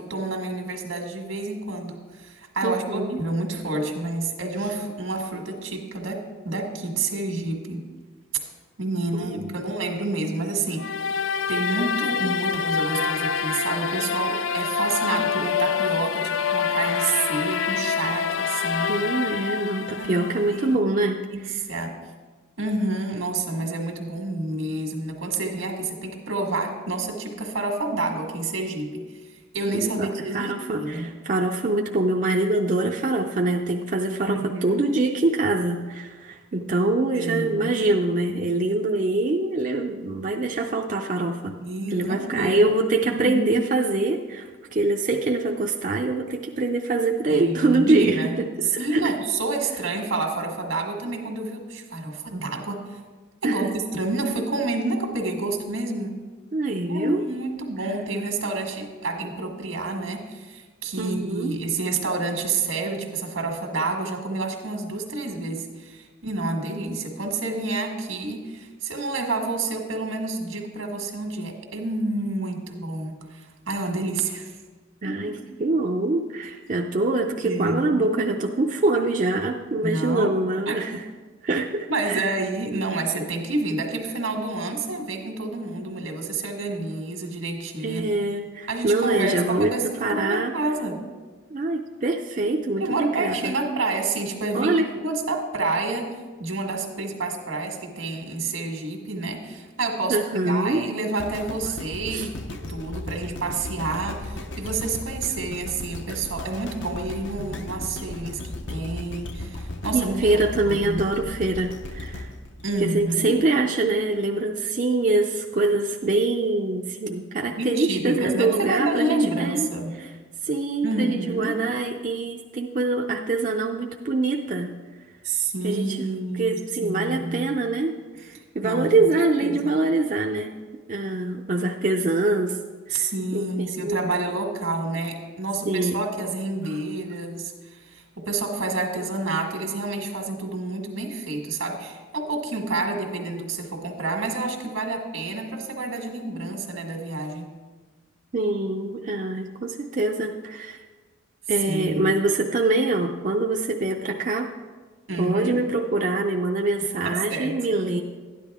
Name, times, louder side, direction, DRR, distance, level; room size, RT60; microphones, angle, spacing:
voice 1, 0.0-7.8 8.8-10.9 11.5-18.9 20.0-20.2 20.5-20.8 21.3-22.0 22.6-29.0 29.5-31.1 34.3-34.8 37.1-37.7 41.6-42.7 43.1-43.5 47.3-48.4 48.8-52.8 53.4-53.6 53.9-56.1 56.9-74.5 75.0-75.2 77.4-78.0 79.8-80.3 80.7-80.8 81.9-88.1 88.7-91.0 92.8-96.1 96.4-111.0 112.6-113.3 117.6-119.9 120.8-121.6 125.2-126.5 126.8-127.5 128.6-129.7 132.9-147.5 151.6-152.2 155.1-155.6 157.0-157.6, right 3 dB, 85° right, 3 dB, 1.6 m, -29 dB
voice 2, 2.6-3.2 9.1-9.6 18.9-21.2 21.4-21.6 29.7-30.1 30.3-41.5 41.9-49.1 53.4-53.7 56.5-57.2 61.0-61.6 75.0-81.1 81.4-82.4 87.8-89.7 90.0-90.5 91.5-93.5 94.5-94.9 100.1-100.8 102.1-102.3 109.9-112.3 112.8-119.7 120.0-120.1 120.4-124.7 125.6-126.0 126.3-127.9 128.2-130.5 130.9-132.6 132.9-134.2 135.7-136.0 148.3-150.8 151.5-154.5 155.2-158.0, right 2 dB, 40° right, 1 dB, 0.5 m, -24 dB
sound 1, 10.8-20.8, left 6 dB, 80° left, 0.4 m, -26 dB
sound 2, 101.2-113.4 113.9-114.0, left 2 dB, 65° left, 0.8 m, -36 dB
12.5 x 10.0 x 3.5 m, 1.4 s
head